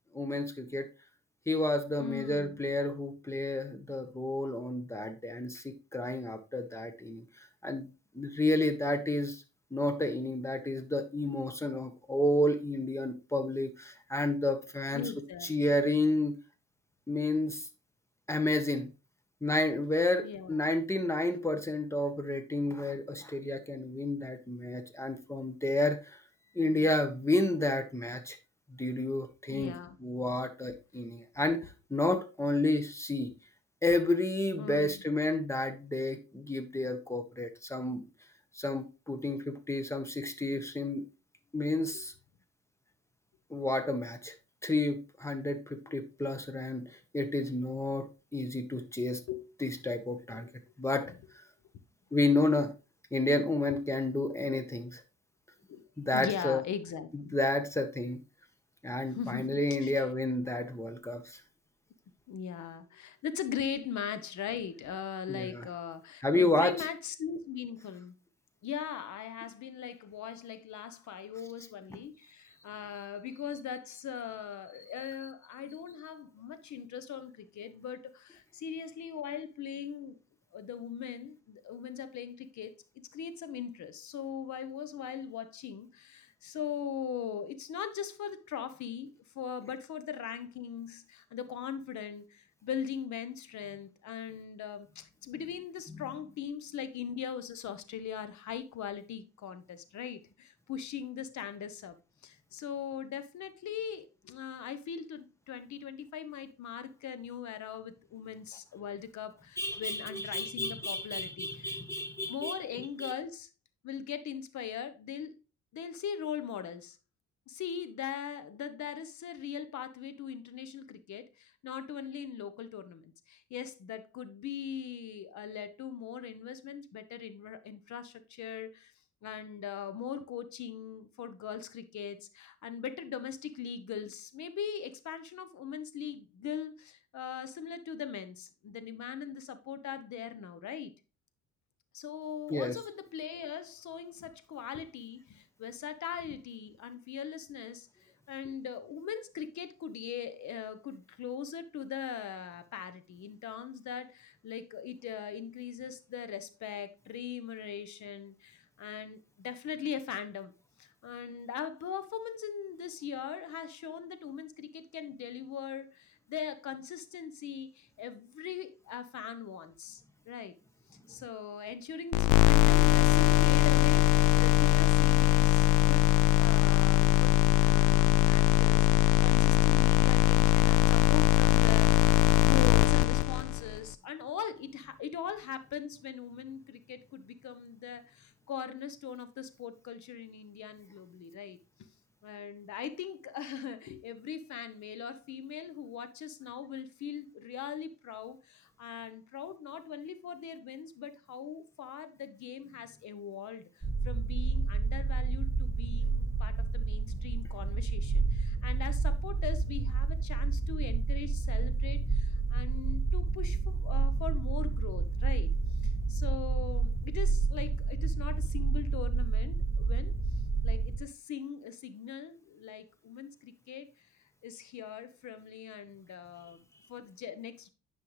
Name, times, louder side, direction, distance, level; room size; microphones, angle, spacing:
voice 1, 0.1-0.9 1.5-7.2 7.6-7.9 8.1-9.4 9.7-15.1 15.4-16.4 17.1-17.7 18.3-18.9 19.4-26.2 26.5-28.4 28.7-29.7 30.0-33.3 33.8-38.0 38.5-41.0 41.5-42.1 43.5-44.3 44.6-49.2 49.6-50.5 50.8-51.1 52.1-52.7 53.1-55.0 56.0-56.6 57.3-58.2 58.8-61.4 65.3-65.7 66.2-66.7 109.6-113.1 142.5-142.8, left 2 dB, 10° left, 1.3 m, -31 dB
voice 2, 2.0-2.6 14.9-15.7 20.2-20.6 29.5-30.0 33.2-33.3 34.6-35.0 41.9-42.0 45.8-46.0 49.3-49.4 50.3-50.5 55.7-57.3 59.1-60.0 62.3-68.2 68.6-80.2 80.5-102.0 102.2-111.7 112.3-113.5 113.8-115.4 115.7-117.0 117.5-128.9 129.2-140.9 141.9-160.5 160.8-170.0 170.3-170.5 171.1-191.6 192.2-215.5 215.8-220.1 220.6-224.1 224.4-227.7, left 8 dB, 70° left, 1.1 m, -40 dB
sound 1, 172.1-183.8, left 16 dB, 90° left, 0.5 m, -22 dB
bass rumble deep subterranean subsonic, 203.8-221.0, right 4 dB, 5° right, 1.8 m, -30 dB
10.0 x 5.6 x 3.3 m
cardioid pair, 90°, 30 cm